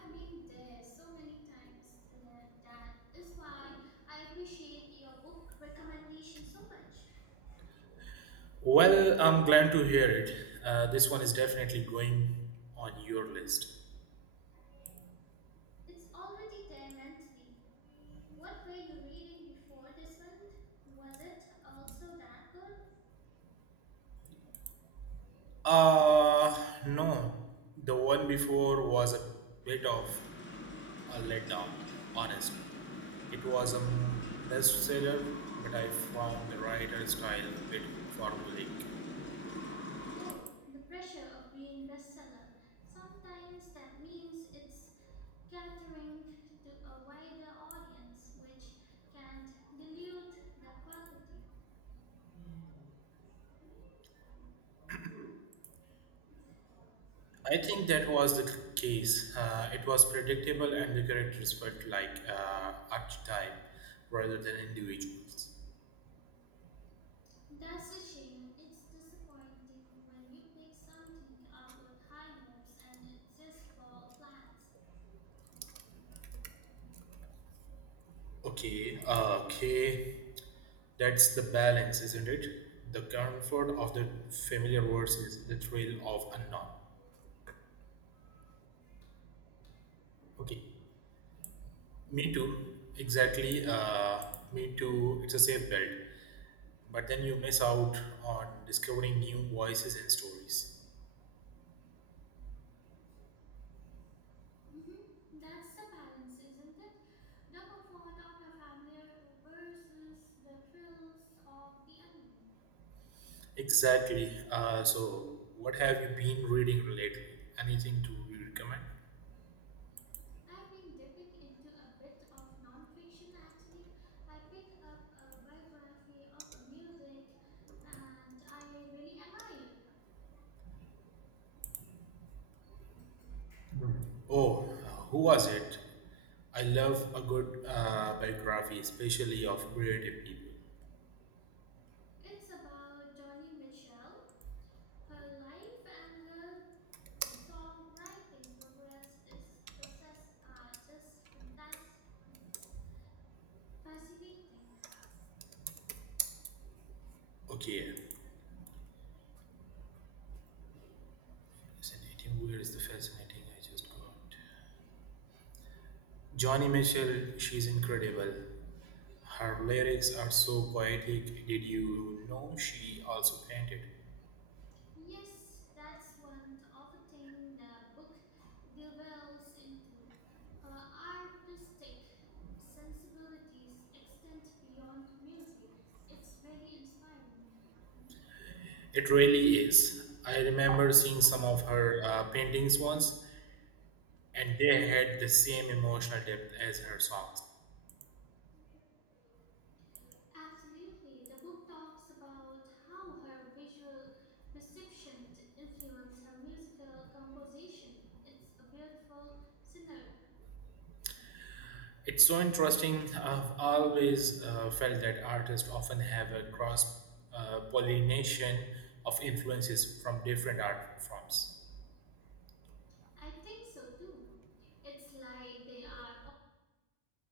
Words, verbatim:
I've been there so many times. Uh, That is why I appreciate your book recommendation so much. Well, I'm glad to hear it. Uh, this one is definitely going on your list. It's already there mentally. What were you reading before this one? Was it also that good? Uh, no. The one before was a bit of a letdown, honestly. It was a bestseller, but I found the writer's style a bit formulaic. Oh, the pressure of being bestseller. Sometimes that means it's catering to a wider audience, which can dilute the quality. I think that was the case. Uh, it was predictable, and the characters felt like uh, archetype rather than individuals. That's a shame. It's disappointing when you pick something up with high hopes and it just falls flat. Okay, uh, okay. That's the balance, isn't it? The comfort of the familiar versus the thrill of unknown. Okay, me too. Exactly. Uh, me too. It's a safe bet, but then you miss out on discovering new voices and stories. Mm-hmm. That's the balance, isn't it? The comfort of a familiar versus the thrills of the unknown. Exactly. Uh, so, what have you been reading lately? Anything to recommend? I've been dipping into a bit of nonfiction actually. I picked up a biography of a music and I really admired. Oh, who was it? I love a good uh, biography, especially of creative people. It's about Johnny Mitchell. Her life and her songwriting progress is process are just fantastic, fascinating. Okay, fascinating. Where is the fascinating I just got? Johnny Mitchell, she's incredible. Her lyrics are so poetic. Did you know she also painted? Yes, that's one of the things the book delves into. Her artistic sensibilities extend beyond music. It's very inspiring. It really is. I remember seeing some of her uh, paintings once, and they had the same emotional depth as her songs. Absolutely. The book talks about how her visual perception influenced her musical composition. It's a beautiful scenario. It's so interesting. I've always uh, felt that artists often have a cross uh, pollination of influences from different art forms. I think so too. It's like they are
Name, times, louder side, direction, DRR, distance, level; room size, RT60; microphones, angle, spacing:
voice 1, 0.0-7.7 13.0-13.3 14.5-15.0 15.8-20.6 20.8-22.8 24.6-24.7 25.2-25.6 40.1-45.2 45.5-51.5 52.3-53.0 53.5-55.5 55.8-57.5 66.1-66.6 67.3-74.7 76.1-76.3 78.9-79.0 80.7-81.0 84.8-85.0 86.7-87.4 88.1-88.5 88.8-89.2 89.6-89.9 90.2-90.5 103.1-103.3 104.7-112.6 120.4-129.8 130.3-130.5 133.2-133.7 142.2-144.3 144.6-146.7 147.1-152.0 152.3-152.5 152.9-153.1 153.8-154.8 175.0-182.3 182.6-187.5 198.5-199.4 199.8-210.3 217.8-218.0 222.2-222.3 222.8-224.3 224.6-226.3, equal, 80° left, -6 dB, 2.3 m, -54 dB
voice 2, 8.6-12.4 12.8-13.6 25.6-27.3 27.8-29.3 29.7-30.0 31.1-31.7 32.1-32.5 33.4-35.3 35.6-37.8 38.2-38.6 54.9-55.1 57.4-63.5 64.1-65.0 65.4-65.5 78.4-80.0 81.0-82.5 82.9-84.1 84.3-86.7 90.4-90.6 92.1-92.6 93.0-94.2 94.5-95.9 96.9-100.6 113.6-117.1 117.6-118.8 133.7-135.6 136.5-140.4 157.5-157.9 161.8-161.9 162.2-163.1 163.7-163.8 166.3-168.4 169.3-173.7 188.4-190.0 190.2-193.1 194.3-197.3 211.3-216.8 217.3-218.6 219.0-220.8 221.1-221.5, right 8 dB, 70° right, 10 dB, 0.8 m, -32 dB
sound 1, 29.6-40.3, left 1 dB, 15° left, 0.5 m, -44 dB
7.6 x 3.8 x 6.3 m, 1.1 s
omnidirectional pair, 1.2 m